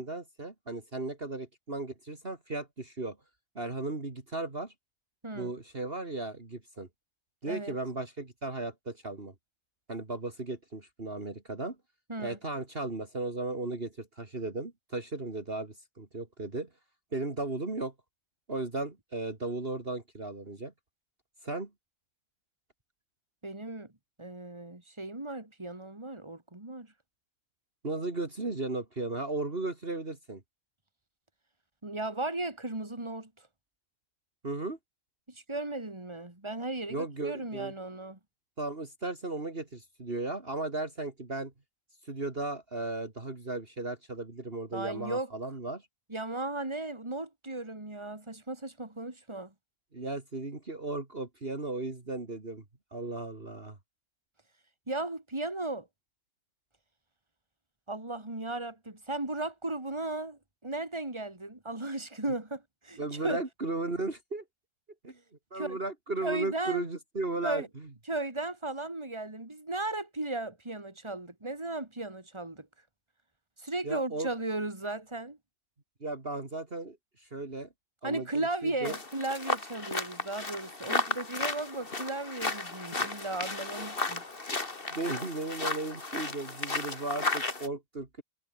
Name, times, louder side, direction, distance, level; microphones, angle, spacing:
voice 1, 0.0-3.2 3.5-4.7 5.3-6.9 7.4-9.3 9.9-11.8 12.2-16.7 17.1-17.9 18.5-20.7 21.4-21.7 27.8-30.4 34.4-34.8 36.9-37.7 38.6-41.5 42.0-45.9 49.9-52.6 52.9-53.8 63.0-64.4 65.0-65.2 65.5-67.9 73.8-74.3 76.0-77.7 78.0-79.0 80.9-81.2 84.9-88.2, right 2 dB, 40° right, 3.1 m, -36 dB
voice 2, 7.4-7.8 12.1-12.4 23.4-23.9 24.2-26.9 31.8-33.3 35.3-38.2 44.7-45.3 46.1-49.5 54.9-55.9 57.9-63.4 65.5-65.8 66.2-66.8 67.4-67.7 68.1-72.7 73.6-75.4 78.0-84.2, right 2 dB, 20° right, 3.5 m, -36 dB
sound 1, 78.8-87.7, left 3 dB, 35° left, 2.7 m, -34 dB
omnidirectional pair, 1.6 m